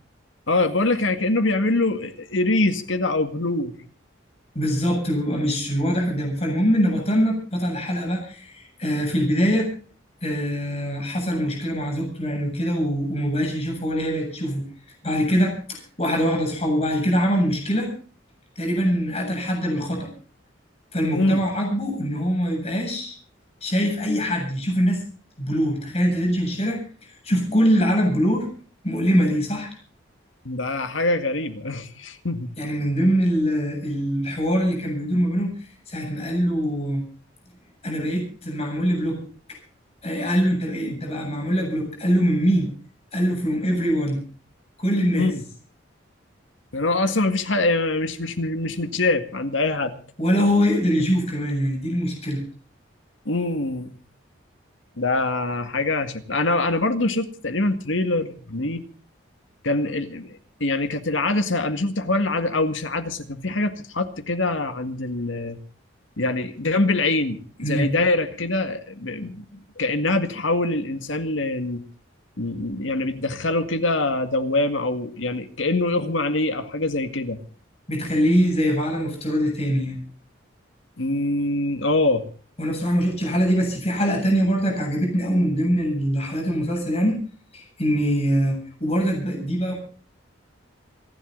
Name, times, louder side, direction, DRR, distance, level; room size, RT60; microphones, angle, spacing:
voice 1, 0.5-3.7 21.1-21.4 30.5-32.5 45.1-45.4 46.7-50.0 53.3-54.0 55.0-58.8 59.6-65.6 66.2-71.8 72.4-77.4 81.0-82.3, left 2 dB, 80° left, 8 dB, 2.0 m, -24 dB
voice 2, 4.5-9.7 10.2-14.7 15.0-17.9 18.6-20.1 20.9-23.2 23.6-25.0 25.4-26.8 27.2-28.5 28.8-29.7 32.6-35.5 35.9-37.0 37.8-39.2 40.0-42.7 43.1-44.2 44.8-45.3 50.2-52.4 67.6-67.9 77.9-80.0 82.6-87.2 87.5-89.7, equal, 30° left, 1 dB, 7.7 m, -23 dB
27.5 x 11.5 x 4.0 m, 0.40 s
head